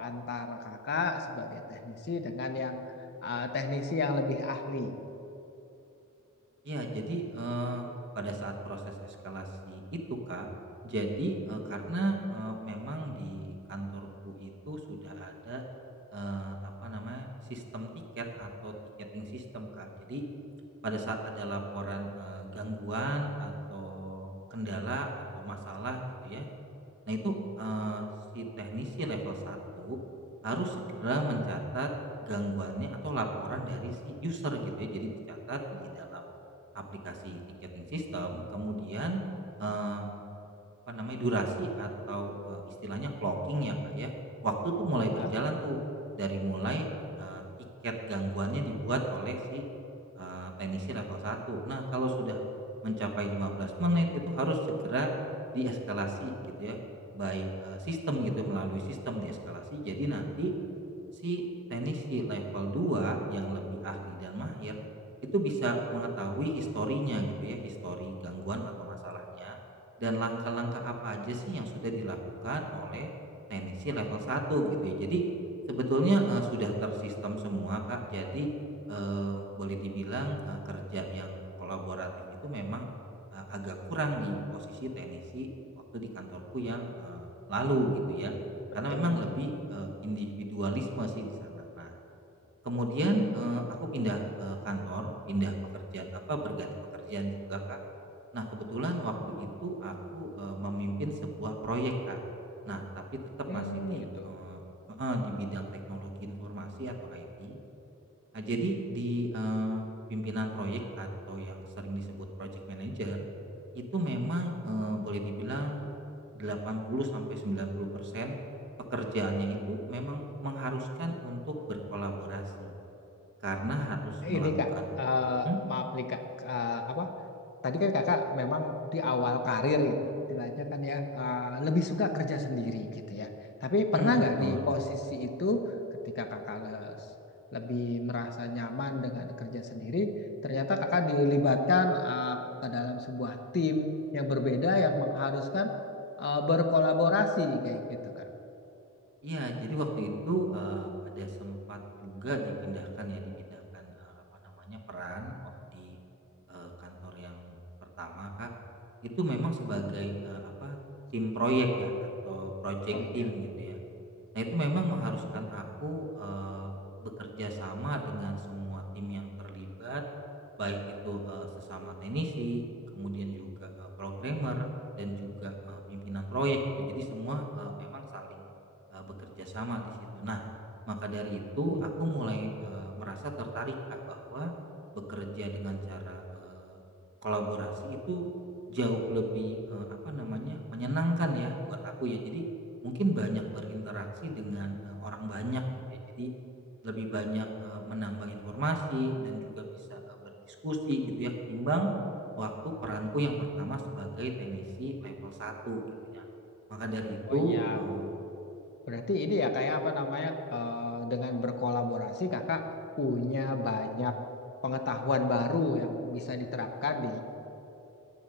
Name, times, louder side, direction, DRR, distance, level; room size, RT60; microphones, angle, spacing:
voice 1, 0.0-2.8 3.2-5.0 45.0-45.3 88.9-89.2 103.5-104.3 123.8-123.9 124.2-124.7 125.0-127.1 127.6-133.3 133.6-135.6 136.0-137.0 137.5-140.1 140.4-145.7 146.2-148.2 159.7-160.0 162.9-163.1 181.7-181.8 197.1-197.3 207.3-207.8 208.9-212.6 213.0-214.2 214.6-217.2, left 3 dB, 50° left, 7 dB, 0.7 m, -30 dB
voice 2, 6.6-10.5 10.8-15.6 16.1-17.9 18.2-18.7 19.1-20.2 20.8-26.5 27.1-28.1 28.3-30.0 30.4-31.9 32.2-36.3 36.7-37.4 37.7-39.2 39.6-40.1 40.9-44.1 44.4-45.8 46.2-46.9 47.2-47.4 47.8-49.6 50.2-52.4 52.8-55.1 55.5-56.8 57.1-60.5 61.2-61.4 61.7-64.8 65.3-69.6 70.0-73.1 73.5-75.2 75.7-78.5 78.9-82.1 82.4-82.9 83.3-85.5 85.9-88.4 88.7-91.9 92.6-96.7 97.0-97.8 98.3-102.2 102.6-103.0 103.5-104.6 104.9-107.6 108.3-113.2 113.7-115.8 116.3-118.4 118.9-122.7 123.4-124.5 124.8-124.9 125.4-125.6 133.9-134.6 149.2-153.2 153.5-154.2 154.6-155.4 155.7-156.0 156.5-157.6 158.0-158.5 159.0-160.8 161.1-163.8 164.3-166.7 167.0-170.0 170.6-172.6 172.9-174.7 175.0-178.4 178.9-180.4 180.9-184.5 185.1-186.8 187.2-188.3 188.7-192.4 192.8-195.6 195.9-196.3 196.8-200.2 200.6-201.9 202.4-205.8 206.1-206.2 206.7-208.1, right 1 dB, 55° right, 2 dB, 1.1 m, -34 dB
8.9 x 7.0 x 7.8 m, 3.0 s
head